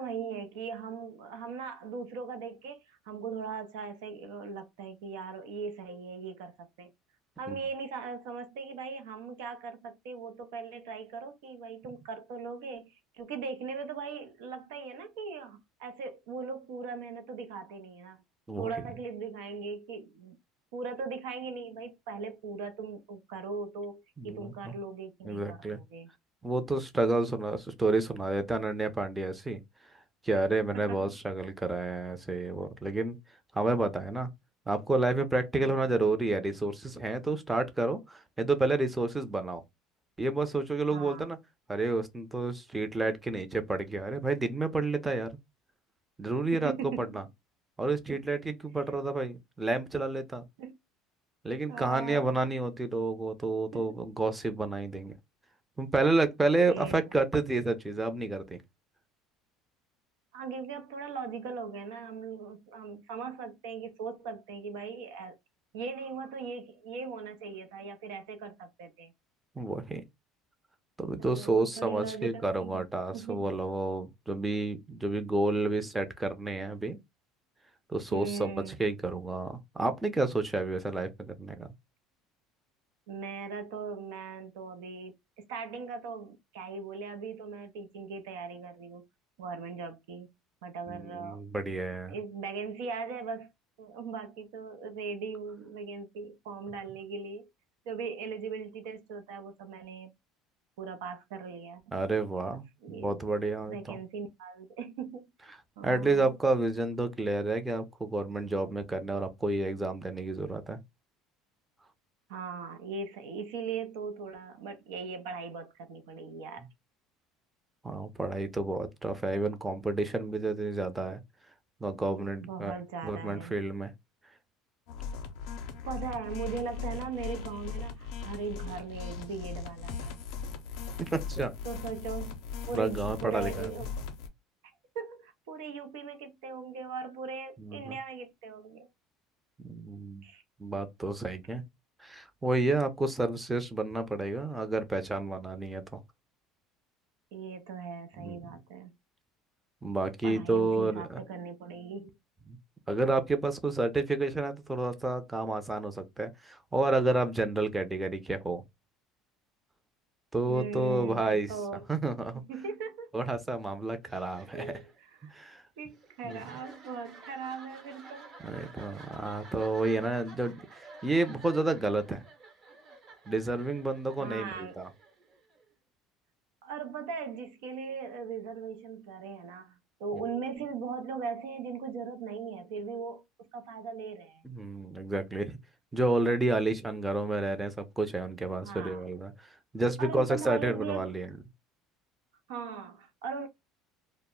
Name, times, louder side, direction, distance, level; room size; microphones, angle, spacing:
voice 1, 0.0-6.9 7.4-18.2 18.6-20.4 20.7-26.1 30.7-31.1 35.6-36.1 40.9-41.3 46.5-47.2 48.1-48.2 50.6-50.7 51.7-52.4 53.7-53.9 56.7-57.0 60.3-65.3 65.7-69.1 71.2-72.9 73.1-73.5 78.1-78.8 83.1-89.0 89.4-90.3 90.6-91.4 92.1-93.5 93.8-97.5 97.9-100.1 100.8-101.8 102.5-103.2 103.6-105.2 105.8-106.3 112.3-116.7 122.4-123.5 125.8-130.2 131.6-132.4 132.7-134.0 134.9-138.9 140.2-140.4 147.3-148.9 150.2-152.1 160.5-161.8 162.3-163.1 164.5-165.3 165.8-168.3 174.2-174.8 176.6-184.4 188.6-189.0 190.0-191.1 192.5-193.5, right 5 dB, 80° right, 0.5 m, -39 dB
voice 2, 24.2-24.7 25.2-25.8 26.4-29.6 30.2-33.2 33.5-34.3 34.7-39.6 40.2-41.4 41.7-45.3 46.2-46.7 47.0-47.2 47.8-50.4 51.4-55.1 55.8-58.6 69.6-70.0 71.0-77.0 77.9-81.7 90.9-92.2 101.9-104.0 105.8-110.8 117.8-121.2 121.8-122.7 123.0-123.9 131.0-131.5 132.7-133.7 137.6-138.0 139.6-140.2 140.6-141.6 142.0-146.0 148.2-148.4 149.8-151.2 152.5-152.6 152.9-158.6 160.3-161.5 161.9-162.4 163.1-164.8 165.3-165.6 166.2-166.4 168.4-172.2 173.3-174.9 184.4-185.6 185.9-189.3 189.7-191.3, right 2 dB, 15° right, 0.5 m, -30 dB
sound 1, 124.9-134.3, left 5 dB, 75° left, 0.5 m, -39 dB
sound 2, 164.0-175.7, right 4 dB, 50° right, 0.9 m, -52 dB
2.1 x 2.0 x 3.6 m
supercardioid pair, 95°, 0 cm